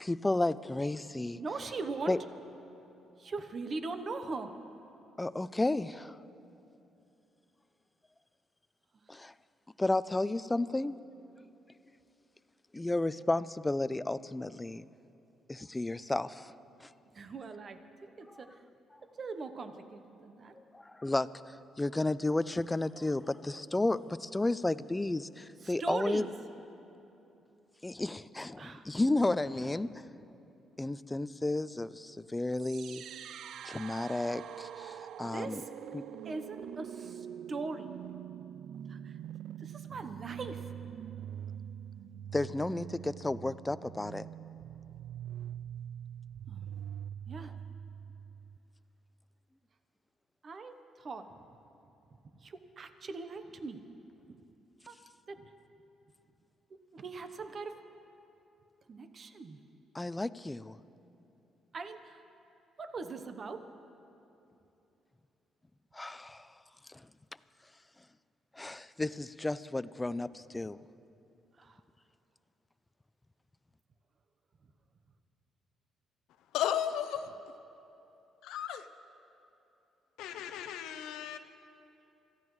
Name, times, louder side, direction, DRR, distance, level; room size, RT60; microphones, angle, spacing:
voice 1, 0.0-1.4 2.1-2.2 5.2-6.2 9.1-9.3 9.8-11.0 12.7-14.9 15.5-16.5 16.8-16.9 20.7-21.3 21.8-26.2 27.8-30.0 30.8-33.0 33.6-35.6 35.9-36.0 42.3-44.2 59.9-60.8 65.9-66.5 66.9-67.0 68.6-70.8, left 2 dB, 15° left, 15 dB, 0.4 m, -32 dB
voice 2, 1.3-2.2 3.2-4.5 12.8-12.9 17.1-18.6 19.1-20.5 25.6-26.3 28.6-28.9 35.3-35.7 36.2-37.9 38.9-39.2 39.5-40.7 46.5-46.9 47.3-47.5 50.4-51.3 52.4-53.8 54.3-54.4 54.9-55.0 55.3-55.5 56.7-57.7 58.9-59.6 61.7-62.2 62.8-63.6 71.6-71.8, right 4 dB, 45° right, 8 dB, 1.0 m, -41 dB
sound 1, 32.6-48.6, right 9 dB, 75° right, 0.3 m, -44 dB
voice 3, 76.5-77.3 78.4-78.8 80.2-81.4, left 10 dB, 90° left, 9 dB, 0.7 m, -34 dB
27.0 x 15.0 x 3.2 m, 2.9 s
cardioid pair, 90°, 0 cm